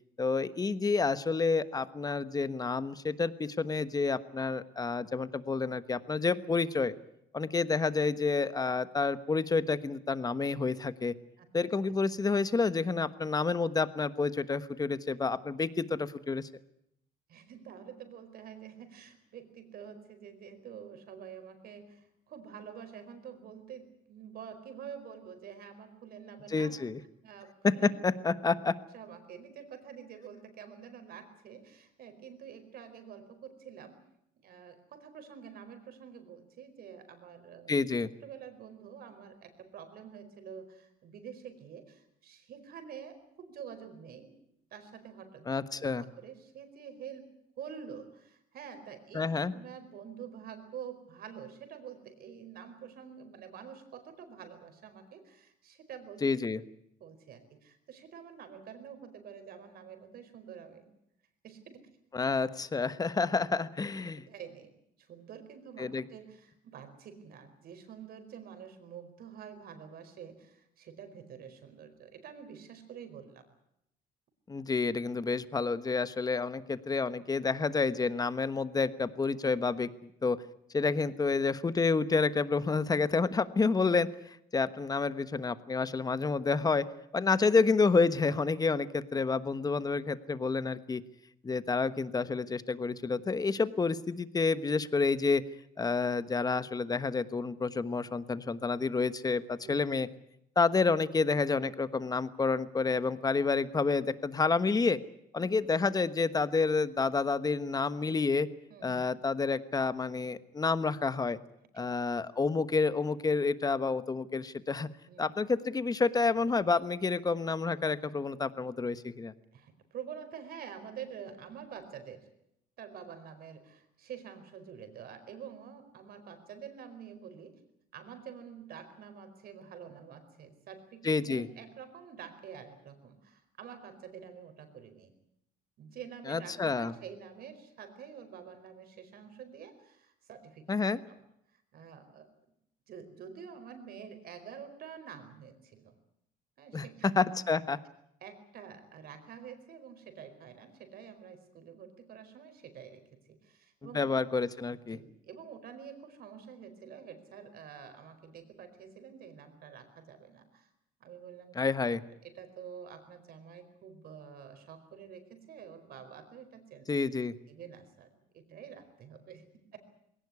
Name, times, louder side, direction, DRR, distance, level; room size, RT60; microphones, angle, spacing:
voice 1, 0.2-6.9 7.3-11.1 11.5-16.5 26.5-27.0 27.6-28.8 37.7-38.1 45.5-46.1 49.1-49.5 56.2-56.6 62.1-64.2 65.8-66.0 74.5-80.4 80.7-86.9 87.1-91.0 91.4-95.4 95.8-100.1 100.6-105.0 105.3-108.5 108.8-111.4 111.8-114.9 115.2-119.3 131.0-131.5 136.3-136.9 140.7-141.0 146.7-147.8 153.9-155.0 161.5-162.0 166.9-167.3, left 4 dB, 20° left, 14 dB, 1.2 m, -29 dB
voice 2, 17.3-26.9 27.2-27.9 28.9-34.0 34.4-37.7 38.2-44.4 44.7-45.5 45.8-56.2 57.0-60.9 61.4-61.9 63.5-63.6 64.3-73.5 99.6-99.8 105.4-105.5 108.7-109.1 111.7-112.1 115.1-115.3 119.5-122.3 122.8-127.6 127.9-135.1 135.8-140.8 141.1-141.2 141.5-142.3 142.9-145.9 146.6-147.1 148.2-153.0 153.3-154.0 154.9-160.7 161.0-161.5 161.8-161.9 162.2-166.9 167.5-169.5 169.7-169.8, right 8 dB, 65° right, 8 dB, 4.7 m, -48 dB
21.0 x 18.0 x 9.7 m, 0.77 s
cardioid pair, 110°, 17 cm